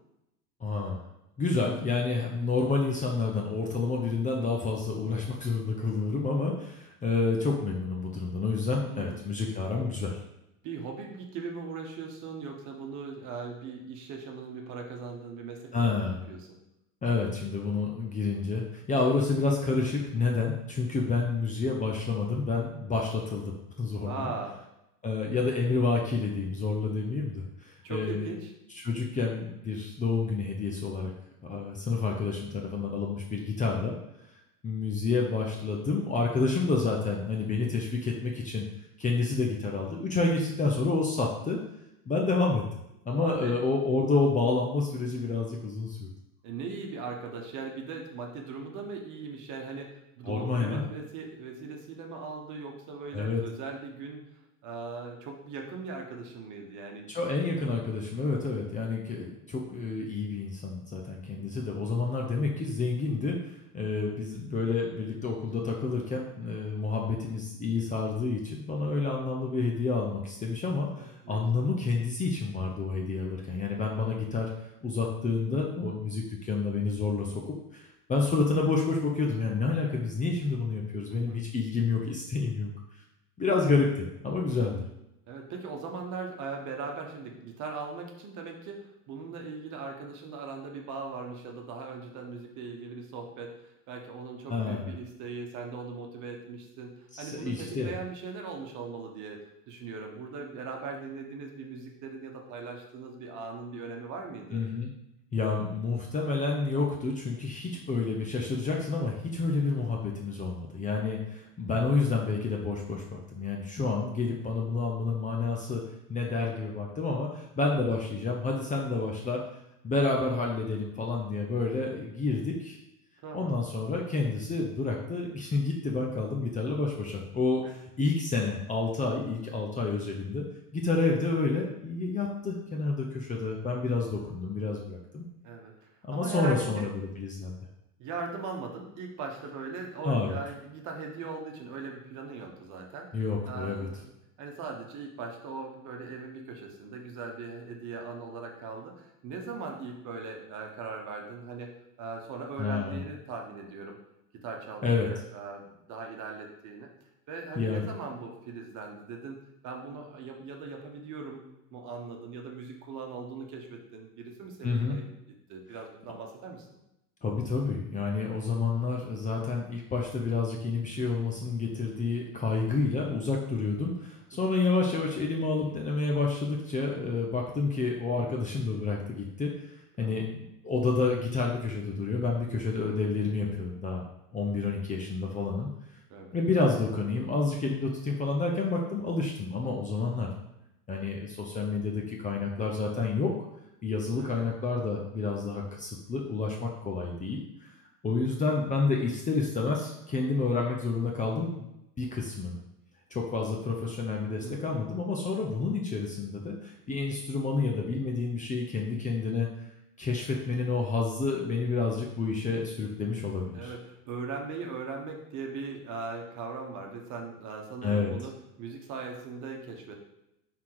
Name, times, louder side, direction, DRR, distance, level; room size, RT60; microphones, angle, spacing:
voice 1, 0.6-1.0 1.4-10.2 15.7-16.2 17.0-24.3 25.0-28.3 28.7-31.1 31.4-34.0 34.6-38.6 39.0-41.6 42.1-42.6 43.0-46.1 50.2-50.9 53.1-53.4 57.1-82.7 83.4-84.8 94.5-94.9 97.1-97.9 104.5-104.9 105.3-115.8 116.1-119.4 119.8-122.8 123.3-130.4 130.7-135.2 136.0-137.6 140.0-140.4 143.1-143.9 152.6-153.0 154.8-155.1 157.6-157.8 164.6-165.0 167.2-180.4 180.6-184.0 184.3-185.7 186.3-190.3 190.9-193.3 193.8-197.4 198.0-201.7 202.0-202.6 203.1-209.5 210.0-213.7 217.8-218.1, left 4 dB, 15° left, 0 dB, 0.8 m, -29 dB
voice 2, 8.8-9.2 10.6-16.6 24.0-24.6 27.8-28.5 43.1-43.6 46.4-54.2 54.6-57.2 61.3-61.5 71.0-71.4 81.1-81.4 85.3-96.9 97.2-99.4 99.7-104.6 114.1-114.2 123.2-123.6 127.6-127.7 135.4-136.9 138.0-143.1 143.5-144.0 144.4-151.7 152.0-154.0 154.3-156.9 157.3-159.4 159.6-161.4 161.7-165.0 165.5-166.7 180.0-180.3 186.1-186.3 194.2-194.4 204.4-204.8 213.5-218.3 218.6-219.9, right 4 dB, 40° right, 2 dB, 1.4 m, -39 dB
5.6 x 3.9 x 4.8 m, 0.85 s
hypercardioid pair, 115°, 47 cm